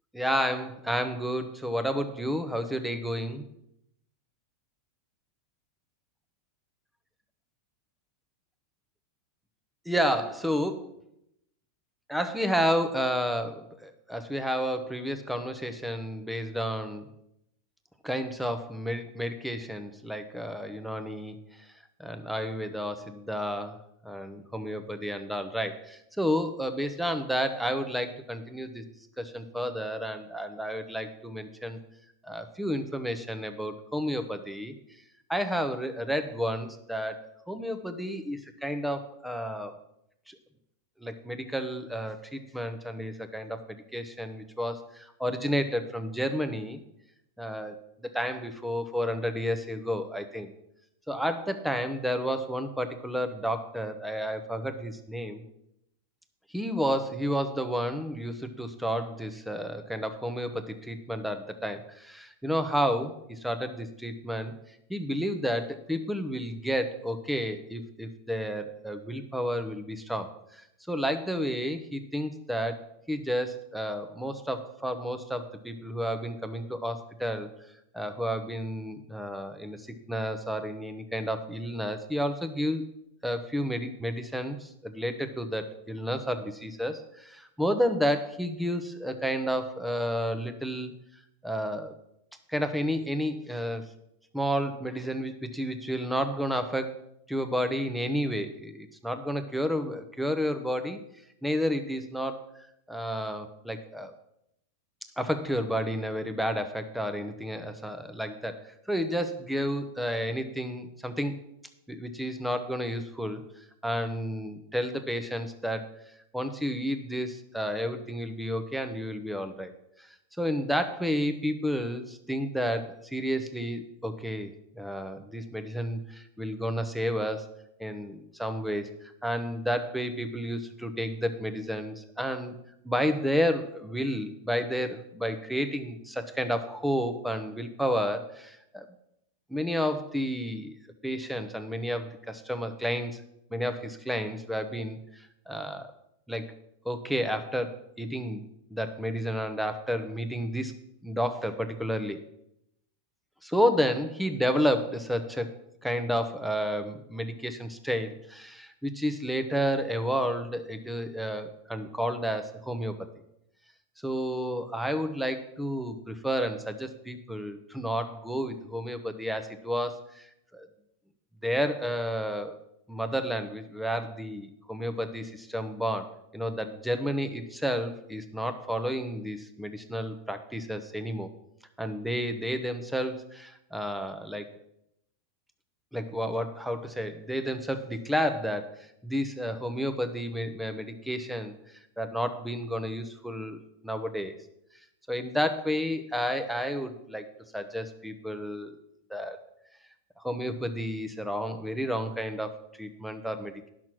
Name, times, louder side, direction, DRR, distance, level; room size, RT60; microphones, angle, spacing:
voice 1, 0.1-3.4 9.9-10.9 12.1-17.0 18.0-21.7 22.0-28.8 29.2-31.8 32.2-34.7 35.3-39.7 40.3-40.4 41.0-46.8 47.4-50.5 51.1-55.4 56.5-64.5 64.9-77.5 77.9-82.8 83.2-90.9 91.4-91.9 92.5-93.9 94.3-96.9 97.3-101.0 101.4-102.4 102.9-104.1 105.2-108.6 108.9-111.4 111.9-113.4 113.8-115.9 116.3-119.7 120.0-127.5 127.8-132.5 132.8-138.9 139.5-140.7 141.0-143.2 143.5-145.9 146.3-146.5 146.8-148.4 148.7-150.7 151.0-152.2 153.4-163.0 164.0-170.3 170.5-170.7 171.4-172.6 172.9-176.1 176.3-181.3 181.8-184.5 185.9-188.7 189.0-191.5 192.0-194.4 195.1-198.8 199.1-199.4 200.2-203.7, equal, ahead, 8 dB, 0.8 m, -31 dB
11.0 x 6.2 x 6.0 m, 0.79 s
supercardioid pair, 155°, 0 cm